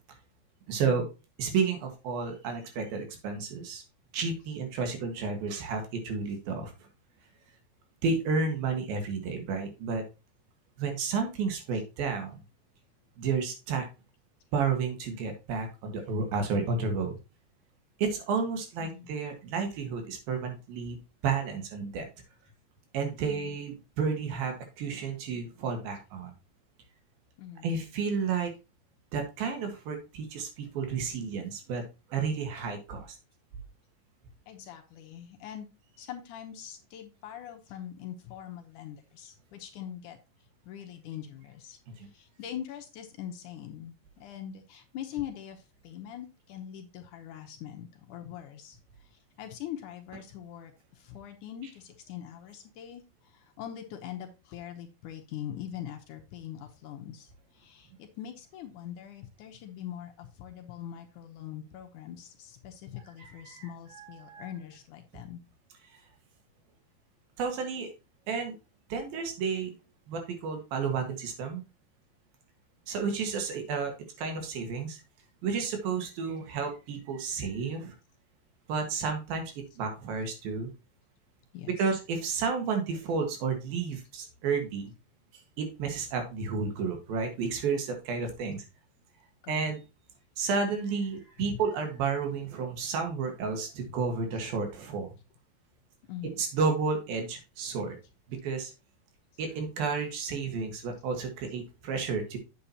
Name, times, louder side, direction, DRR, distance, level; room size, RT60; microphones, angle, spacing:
voice 1, 0.7-1.0 1.4-3.8 4.1-6.7 8.0-10.0 10.8-12.4 13.2-13.8 14.5-17.2 18.0-21.0 21.2-22.1 22.9-26.3 27.6-28.5 29.1-31.8 32.1-33.2 41.9-42.1 63.2-63.6 64.2-64.5 67.4-67.9 68.3-68.6 68.9-69.8 70.1-71.6 72.9-75.0 75.4-77.9 78.7-80.7 81.8-84.9 85.6-88.6 89.5-89.8 90.4-95.1 96.4-98.0 98.3-98.7 99.4-102.4, right 5 dB, 80° right, 5 dB, 3.4 m, -31 dB
voice 2, 18.8-19.1 23.2-23.6 27.4-27.7 34.5-35.7 36.0-40.2 40.6-65.4 81.5-81.8 89.4-89.7 91.4-91.6 93.8-93.9 96.1-96.4, left 10 dB, 70° left, 3 dB, 2.2 m, -43 dB
8.4 x 7.6 x 2.9 m, 0.29 s
omnidirectional pair, 4.1 m